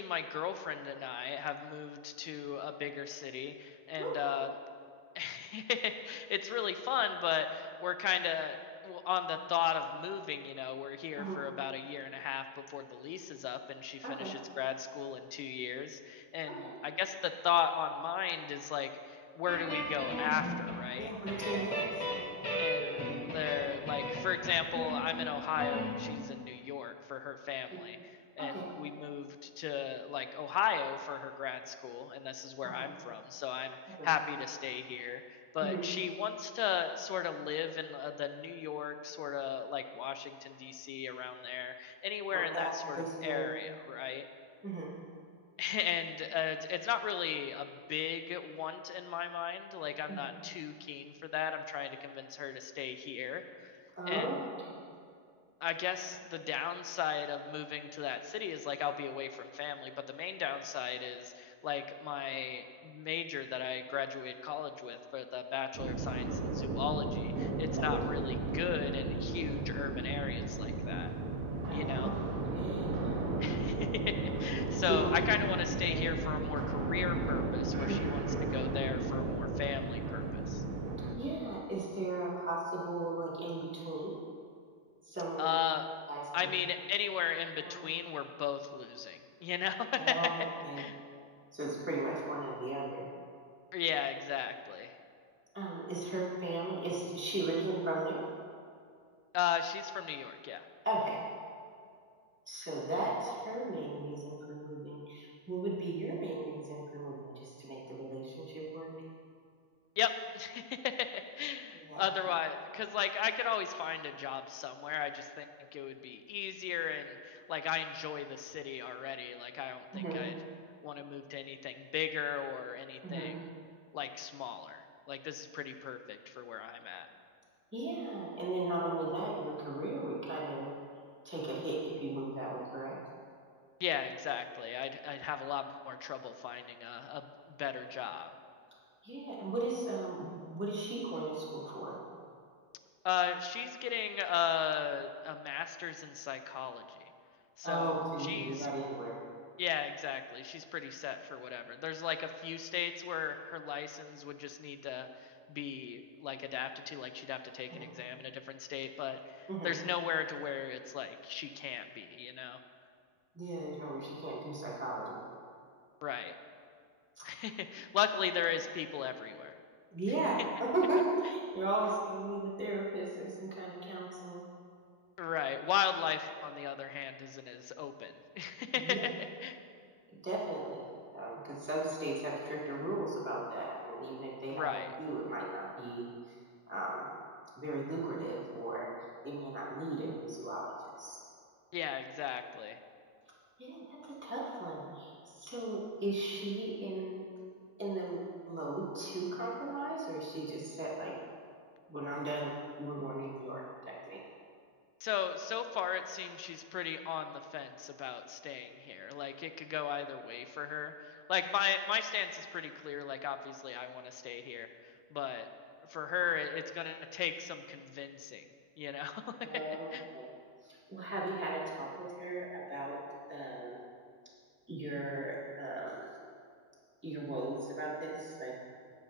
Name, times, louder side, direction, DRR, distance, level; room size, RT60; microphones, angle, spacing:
voice 1, 0.0-4.5 5.2-8.6 8.8-21.1 22.6-44.3 45.6-53.8 54.1-54.5 55.6-71.1 71.7-72.1 73.4-78.2 78.5-80.6 85.4-85.9 86.3-90.2 90.8-91.0 93.7-95.0 99.3-100.7 110.0-120.3 120.8-123.4 123.9-127.1 133.8-138.3 143.1-147.1 147.6-148.7 149.6-162.6 166.0-166.4 167.2-169.6 175.2-179.1 179.4-179.6 184.5-184.9 191.7-192.8 205.0-215.5 215.9-218.5 218.8-219.4 219.9-220.0, left 10 dB, 80° left, 9 dB, 2.1 m, -37 dB
voice 2, 14.0-14.4 16.4-16.8 21.0-22.2 27.7-27.8 28.4-28.7 32.6-32.9 34.0-34.1 35.6-35.8 42.3-43.4 44.6-44.9 50.1-50.3 53.9-54.4 54.7-54.8 67.8-68.0 71.7-73.3 74.7-75.1 75.8-76.0 77.9-78.1 81.1-84.2 85.0-85.6 86.1-86.5 87.6-87.8 90.0-90.8 91.5-93.1 95.5-98.2 100.8-101.2 102.5-108.9 111.8-112.1 119.9-120.2 123.0-123.3 127.7-130.7 131.2-133.0 139.0-142.0 147.6-149.2 157.7-157.9 159.5-159.7 163.3-165.2 167.2-167.3 169.9-174.4 178.8-179.1 180.2-180.9 181.1-186.4 186.7-187.1 187.6-191.2 193.6-197.2 197.8-201.1 201.9-204.2 219.4-219.9 220.1-220.3 220.6-223.0 223.3-223.8 224.7-226.1 227.0-228.5, right 2 dB, 10° right, -6 dB, 0.5 m, -37 dB
sound 1, 19.5-21.0 21.3-26.2, equal, 40° left, 2.6 m, -36 dB
sound 2, 65.7-81.1, right 3 dB, 70° right, 1.4 m, -35 dB
19.0 x 10.5 x 2.6 m, 2.2 s
omnidirectional pair, 4.0 m